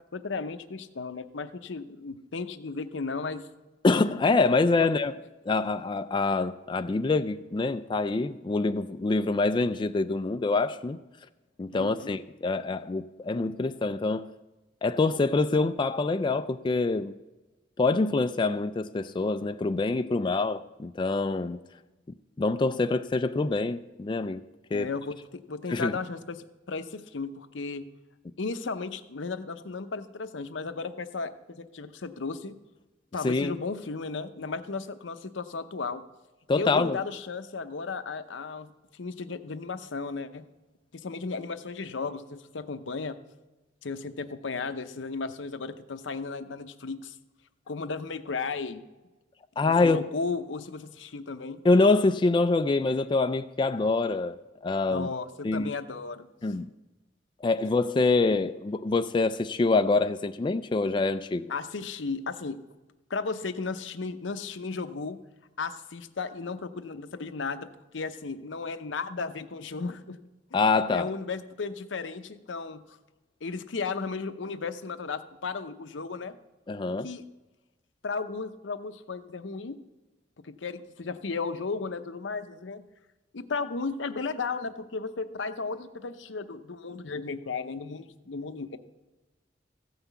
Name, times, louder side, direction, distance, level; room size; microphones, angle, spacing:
voice 1, 0.1-3.5 4.8-4.9 11.7-12.1 24.7-27.8 28.4-32.5 33.1-36.0 36.6-40.4 40.9-43.2 43.8-47.1 47.7-48.8 49.6-51.6 54.9-56.3 61.5-62.6 63.1-65.2 65.6-70.2 70.9-72.8 73.4-76.4 77.0-77.2 78.0-79.8 80.4-82.8 83.3-88.8, left 4 dB, 80° left, 0.7 m, -35 dB
voice 2, 3.8-5.1 5.5-11.0 11.6-14.2 14.8-17.1 17.8-21.6 22.4-24.4 24.7-24.9 25.7-25.9 33.2-33.6 36.5-37.0 49.6-50.0 51.6-54.4 54.6-55.1 55.4-55.7 56.4-56.7 57.4-61.4 70.5-71.1 76.7-77.1, left 3 dB, 25° left, 0.3 m, -25 dB
14.5 x 5.8 x 8.1 m
head